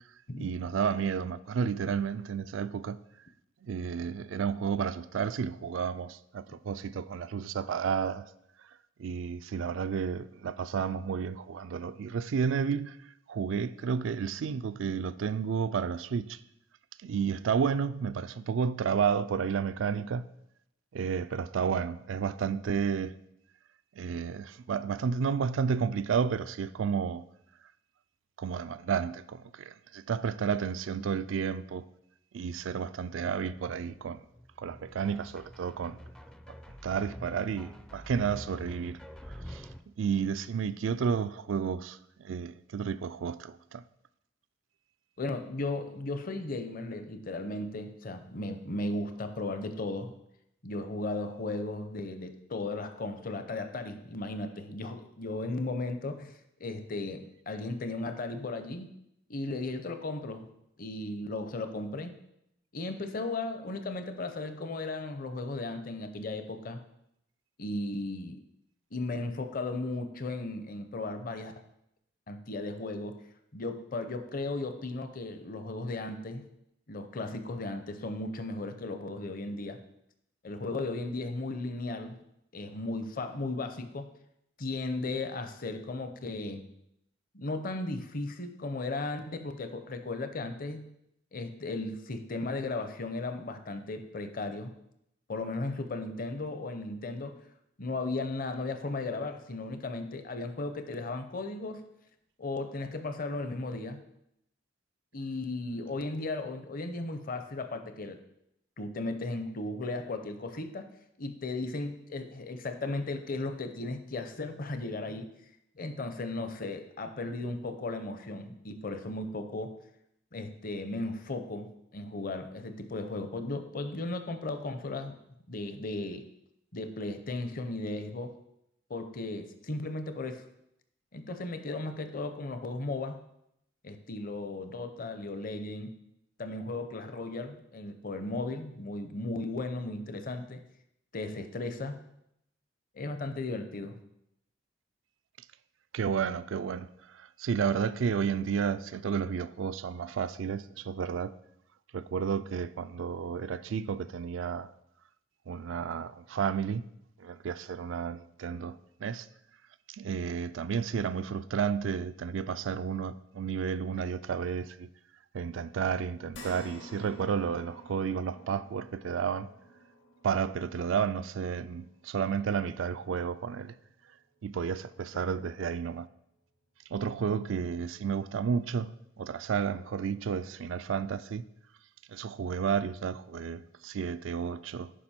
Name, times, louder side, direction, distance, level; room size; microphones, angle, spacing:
voice 1, 0.4-3.0 3.6-8.3 9.0-13.0 13.3-16.4 17.0-20.3 20.9-23.1 24.0-27.2 28.4-31.9 32.3-34.2 34.6-36.0 36.8-39.0 39.5-39.7 40.0-43.8 145.9-151.3 151.9-154.7 155.5-156.8 157.2-159.3 159.9-164.9 165.3-169.5 170.2-173.7 174.4-176.1 176.9-181.5 182.1-184.9, right 6 dB, 75° right, 0.4 m, -31 dB
sound 1, 32.5-32.7 33.0-39.8, equal, 5° left, 0.4 m, -47 dB
voice 2, 45.2-50.1 50.6-56.3 56.6-58.9 59.3-60.5 60.8-62.1 62.7-66.8 67.6-68.4 68.9-71.5 72.3-73.2 73.5-76.4 76.9-79.8 80.4-82.1 82.5-84.1 84.6-86.7 87.3-90.9 91.3-94.7 95.3-97.4 97.8-101.8 102.4-104.0 105.1-108.2 108.8-110.9 111.2-115.3 115.8-119.7 120.3-125.1 125.5-126.2 126.7-128.3 128.9-130.5 131.1-133.2 133.8-135.9 136.4-140.6 141.1-142.0 142.9-144.0, left 2 dB, 45° left, 0.7 m, -36 dB
sound 2, 166.3-174.9 175.4-175.5 176.9-177.0, equal, 80° left, 1.8 m, -52 dB
10.0 x 5.3 x 4.3 m
head